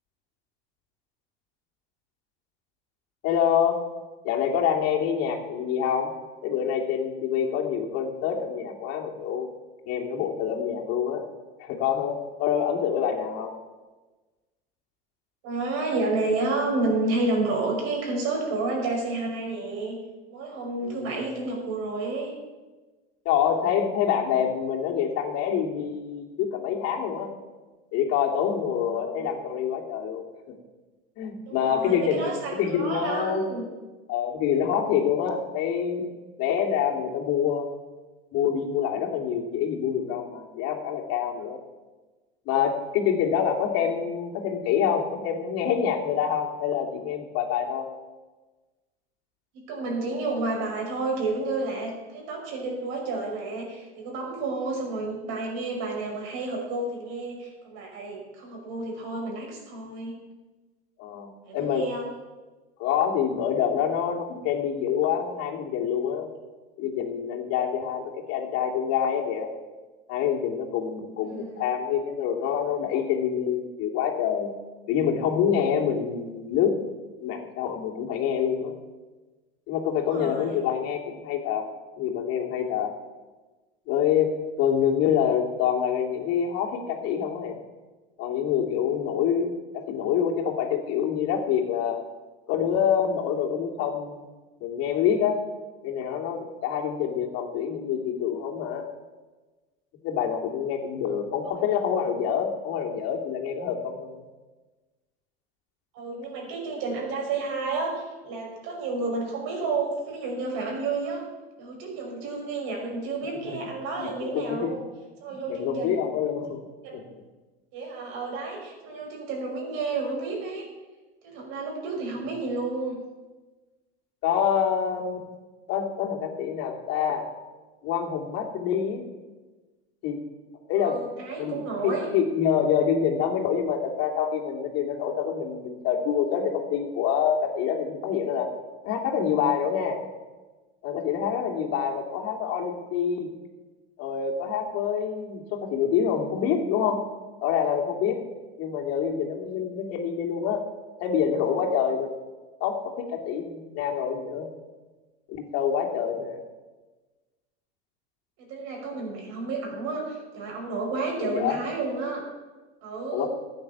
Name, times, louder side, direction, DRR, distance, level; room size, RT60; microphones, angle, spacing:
voice 1, 3.2-3.8 4.2-6.1 6.4-9.5 9.9-11.2 11.6-13.5 20.8-21.2 23.2-27.3 27.9-30.2 31.2-32.3 32.6-33.4 34.1-36.1 36.4-37.7 38.3-41.6 42.5-47.9 61.0-61.9 62.8-66.3 66.8-69.5 70.1-74.5 74.9-76.8 77.2-78.7 79.7-81.7 82.0-82.9 83.9-87.6 88.2-92.0 92.5-94.3 94.6-95.4 95.8-98.9 100.0-104.2 113.5-113.7 114.0-114.8 115.5-116.6 116.9-117.0 122.2-122.3 124.2-125.3 125.7-127.3 127.8-129.0 130.0-130.2 130.7-131.0 131.4-138.5 138.8-140.0 140.8-143.3 144.0-147.0 147.4-148.2 148.6-150.7 151.0-152.1 152.6-154.5 155.3-156.4 161.2-161.6 163.1-163.3, left 8 dB, 50° left, 1 dB, 2.9 m, -26 dB
voice 2, 15.4-20.0 20.3-22.4 29.0-29.3 31.5-33.6 49.5-60.2 61.5-62.1 71.2-71.6 80.0-80.6 101.4-101.5 105.9-111.3 111.6-114.8 115.2-116.0 116.8-117.1 117.7-120.7 121.2-123.0 130.8-132.1 158.4-162.2 162.8-163.3, right 3 dB, 55° right, 0 dB, 5.7 m, -31 dB
14.0 x 9.3 x 7.0 m, 1.2 s
supercardioid pair, 110°, 30 cm